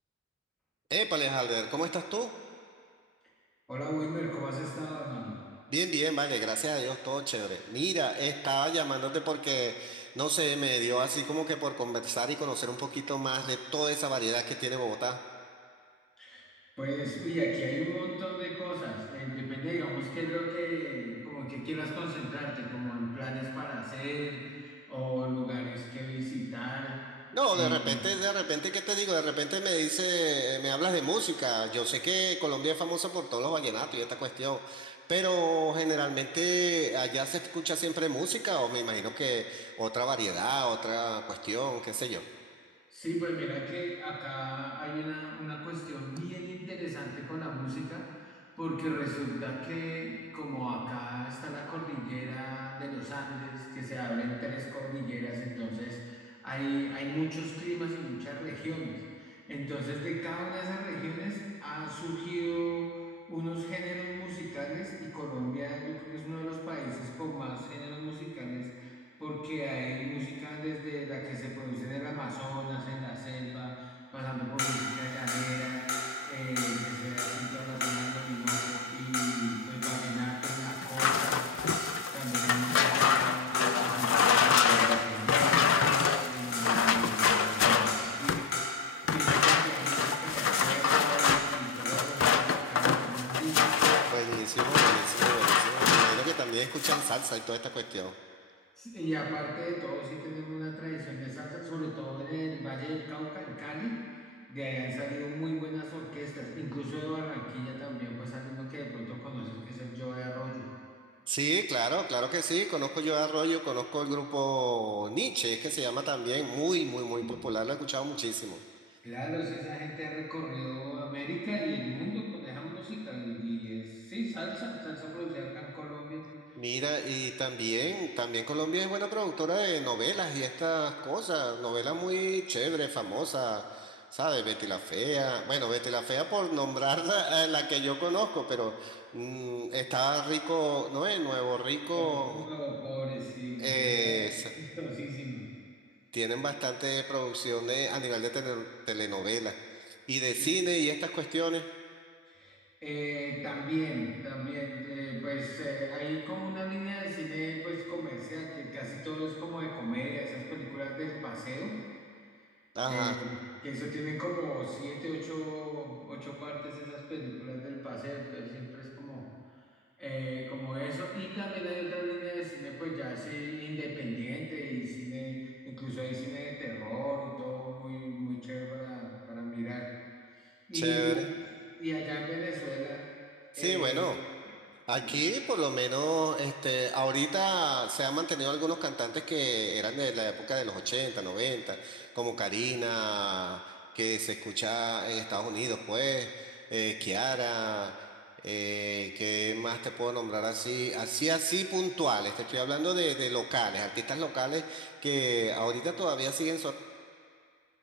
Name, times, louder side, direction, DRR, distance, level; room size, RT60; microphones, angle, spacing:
voice 1, 0.9-2.3 5.7-15.2 27.3-42.2 94.1-98.1 111.3-118.6 126.6-142.4 143.6-144.4 146.1-149.5 150.1-151.7 162.7-163.2 180.7-181.3 183.5-184.2 184.9-197.9 198.4-206.7, right 3 dB, 25° right, 9 dB, 0.5 m, -31 dB
voice 2, 3.7-5.4 16.2-16.5 16.8-27.0 27.5-28.0 42.9-63.0 63.3-81.5 81.8-93.7 98.8-104.0 104.5-110.7 117.2-117.4 119.0-126.2 126.5-126.6 141.9-144.3 144.5-145.5 150.3-150.5 152.3-161.8 162.8-163.3 163.6-169.2 170.0-180.1 180.7-181.5 181.8-183.0 183.6-184.0 185.0-185.2, right 1 dB, 5° left, -6 dB, 2.5 m, -37 dB
sound 1, 74.6-79.6 79.8-86.9 87.2-88.9 89.2-92.2, left 2 dB, 50° left, 1.7 m, -35 dB
sound 2, 80.8-88.5 89.0-96.3 96.6-97.2, left 7 dB, 75° left, 0.5 m, -26 dB
16.0 x 9.8 x 4.0 m, 2.1 s
head